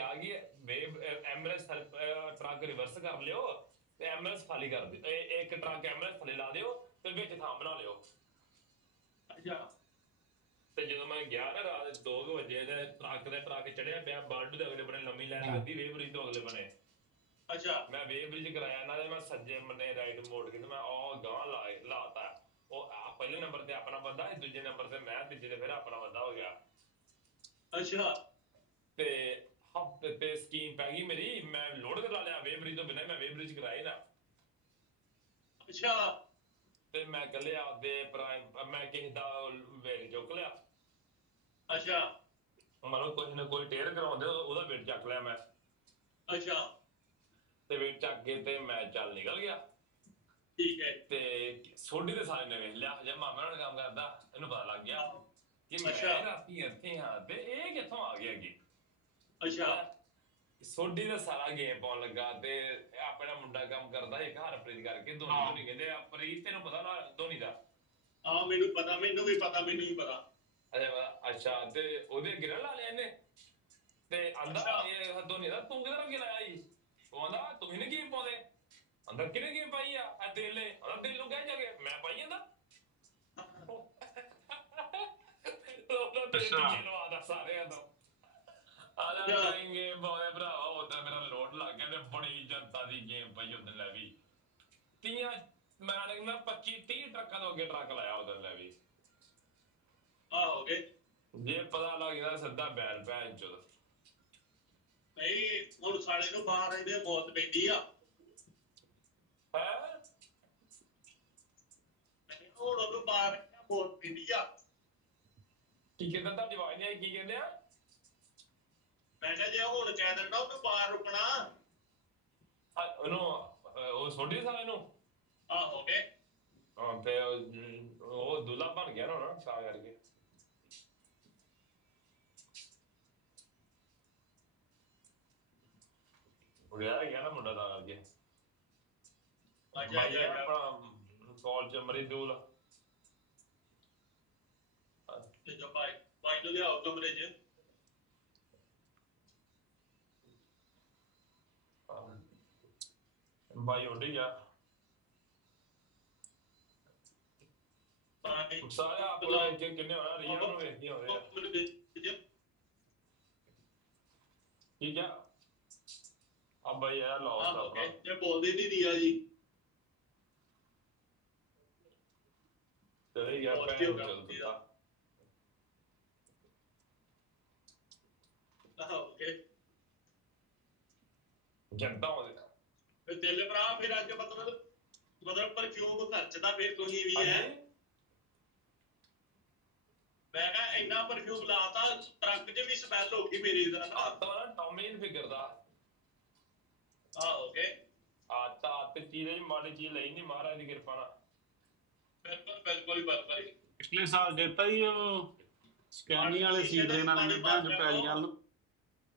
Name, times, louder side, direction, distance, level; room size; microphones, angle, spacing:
voice 1, 0.0-3.6 4.0-6.8 7.0-8.1 10.8-16.7 17.9-22.3 22.7-26.6 29.0-29.4 29.7-34.0 36.9-40.6 42.8-45.4 47.7-49.6 51.1-55.0 55.7-58.5 59.6-59.8 60.6-67.6 70.7-73.1 73.4-73.5 74.1-76.6 77.0-78.4 78.7-78.8 79.1-82.4 82.7-82.8 83.7-85.1 85.4-87.8 88.2-94.1 95.0-95.4 95.8-98.7 99.2-99.3 101.3-103.6 109.5-110.0 116.0-117.5 122.8-124.8 126.8-129.9 130.7-130.8 132.5-132.7 136.7-138.0 139.7-142.4 145.1-145.2 151.9-152.1 153.5-154.5 158.6-161.2 164.8-165.2 165.9-166.0 166.6-167.9 173.1-174.6 181.7-182.5 187.1-187.6 193.9-195.5 198.3-201.1, right 6 dB, 75° right, 1.1 m, -39 dB
voice 2, 17.5-17.8 27.7-28.1 35.7-36.1 41.7-42.1 46.3-46.7 50.6-50.9 55.0-55.2 55.8-56.2 59.4-59.8 68.2-70.2 74.6-74.8 83.4-83.6 89.3-89.5 100.3-100.8 105.2-107.8 112.6-114.4 119.2-121.5 125.5-126.0 139.7-140.5 145.5-145.9 146.2-147.3 158.2-158.6 159.3-159.5 160.2-160.5 161.1-161.7 162.0-162.1 167.4-169.1 173.5-174.5 178.8-179.3 183.1-184.5 185.2-187.5 190.3-194.1 197.1-197.7 202.2-203.5 206.2-208.2, left 2 dB, 45° left, 1.0 m, -34 dB
voice 3, 86.3-86.8 203.9-205.3 205.9-208.3, right 7 dB, 35° right, 0.5 m, -32 dB
3.2 x 3.1 x 3.1 m
cardioid pair, 90°, 30 cm